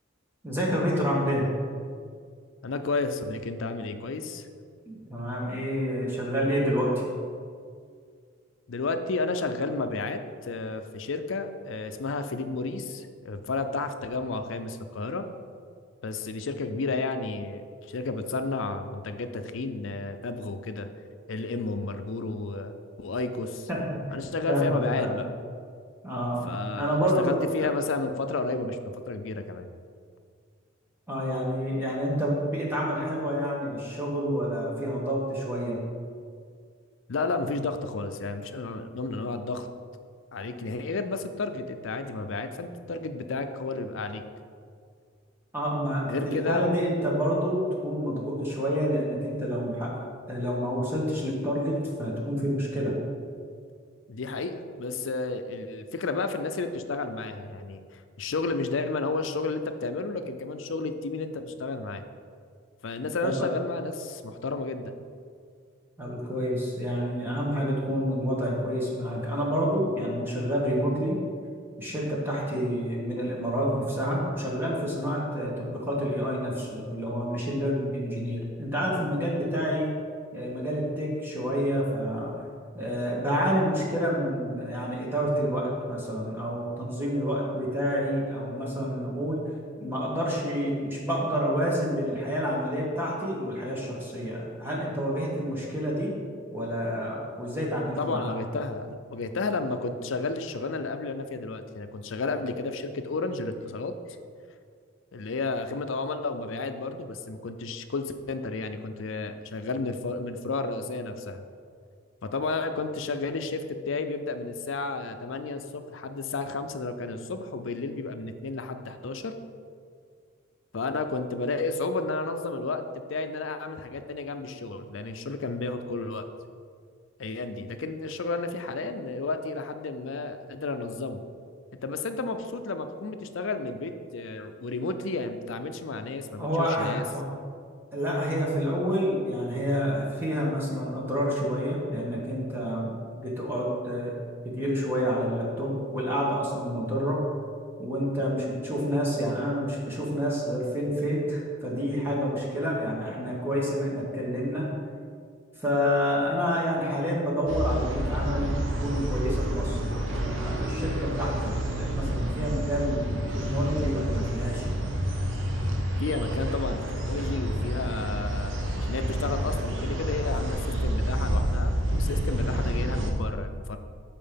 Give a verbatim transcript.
ازيك يا بيتر عامل ايه؟ انا كويس صديقي، انت عامل ايه؟ كويس. تمام. ايه شغال ايه دلوقتي؟ دلوقتي انا شغال مبيعات آه، في شركه آه، اسمها فيليب موريس. الفرع بتاعها في التجمع الخامس في القاهره. بس دي شركه كبيره، يعني شركه بتصنع منتجات تدخين، آه، تبغ وكده. الام ومارلبورو و- وايكوس. انا شغال فيها فاهمك مبيعات بقى. فاهم. اه انا فاشتغلت برضو. فيها مثلا من فتره قريبه، مش من فتره كبيره كمان. اه يعني يعني انت بيئة عمل حلوة يعني للشغل ولا فيها ضغط شوية؟ لا لا، مفيش ضغط خالص، يعني مفيش نوع من انواع الضغط عليك نهائي، غير بس التارجت. انت عادي مبيعات، فانت التارجت بتاعك هو اللي بيبقى عليك. اه ما غير في الحالة كده. دي انت برضو تكون مضغوط شوية لانك انت لو محقق لو ما وصلتش للتارجت فتكون في مشكلة. دي حقيقة، بس آه، الفكرة بقى في الناس اللي بتشتغل معاها، يعني الشغل مش دايما هو الشغل اللي انت بتعمله، لكن كمان شغل التيم اللي انت بتشتغل معاه. فالناس اللي انا شغال طب معاها ناس محترمة جدا. طب كويس، يعني اهم حاجة تكون الوضع كويس معاك. انا برضو يعني شغال ريموتلي. الشركة بتاعتي من الإمارات نفسها، وشغال في صناعة تطبيقات ال إيه آي نفسه اللي هو ماشين ليرنينج انجينير. أنت عارف المجال بتاعي، آه، مجال التك شوية. ف آه، بعاني مشكلة من يعني إدارة الوقت مثلا أو تنظيم الوقت بتاعي، أو مثلا نقول ما أقدرش مش بقدر أوازن بين الحياة العملية بتاعتي والحياة الشخصية. هل أنت واجهت المشكلة دي ولا وإزاي تعاملت طبعا معاها؟ واجهتها واجهتها لما كنت شغال الشغلانة اللي قبل اللي انا فيها دلوقتي. انا كنت شغال قبل كده في شركة اورنج للاتصالات، اللي هي خدمة عملاء ومبيعات برضو، بس ما كنتش كول سنتر، يعني كنت شغال من الفر... من الفروع الرئيسية نفسها. فطبعا انا كنت شغال الشيفت بتاعي بيبدأ من الساعة تمانية الصبح لحد الساعة خمسة، ده لو كان الصبح، وبالليل بيبقى من اتنين لحد حداشر. فانا كنت بلاقي صعوبة ان انا انظم الوقت بتاعي، ان انا اعمل حاجات تانية جنب الشغل، لان الشغل كان بياخد كل الوقت الايام دي. لكن الشغل اللي انا فيه حاليا دلوقتي الى حد ما قادر انظمه. انت بس انت مبسوط لما بتكون بتشتغل من البيت آه، وريموتلي، يعني ما بتتعاملش مع ناس، ما هو بتشوفش ناس. لا، هي في الأول يعني هي فيها مثلا أضرار شوية لأنك أنت بتقعد كتير شوية على اللابتوب، والقعدة أصلا مضرة، وأنت مش بتشوف ناس. يعني أنا مش بشوف ناس غير فين فين فدي حاجة مشكلة. يعني إحنا كويس إن إحنا اتكلمنا. فأنا يعني حاليا بدور على بيئة عمل تكون كويسة في مصر. فالشركة بتاعتك مثلا فيها مجال تكنولوجي ولا ما فيهاش؟ فيها مجال طبعا في التكنولوجي، وفيها ان هي بتشتغل اصلا كده كده، هي عامله السيستم بتاعها لوحدها، والسيستم بتاعها ده جاي لها من بره، من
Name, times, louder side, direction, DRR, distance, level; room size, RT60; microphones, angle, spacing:
voice 1, 0.4-1.4 4.9-7.1 23.7-24.0 24.5-25.1 26.0-26.4 26.8-27.7 31.1-35.8 45.5-52.9 63.2-63.5 66.0-71.2 71.8-79.9 80.3-82.3 82.7-89.4 89.8-96.1 96.5-98.3 136.4-137.2 137.9-144.2 144.4-147.2 147.8-154.7 155.6-158.5 158.8-160.0 160.2-164.7, equal, 10° right, -4 dB, 1.4 m, -28 dB
voice 2, 2.6-4.5 8.7-15.2 16.0-20.9 21.3-23.7 24.1-25.3 26.4-26.9 27.2-28.8 29.1-29.7 37.1-39.7 40.3-44.2 46.0-46.7 54.1-62.0 62.8-64.9 98.0-104.2 105.1-111.4 112.2-119.3 120.7-122.8 123.1-126.3 127.2-131.2 131.8-137.0 166.0-168.5 168.8-173.8, left 3 dB, 70° left, 8 dB, 0.5 m, -32 dB
sound 1, 157.5-173.1, equal, 65° right, 0.9 m, -29 dB
7.6 x 4.4 x 5.1 m, 2.1 s
head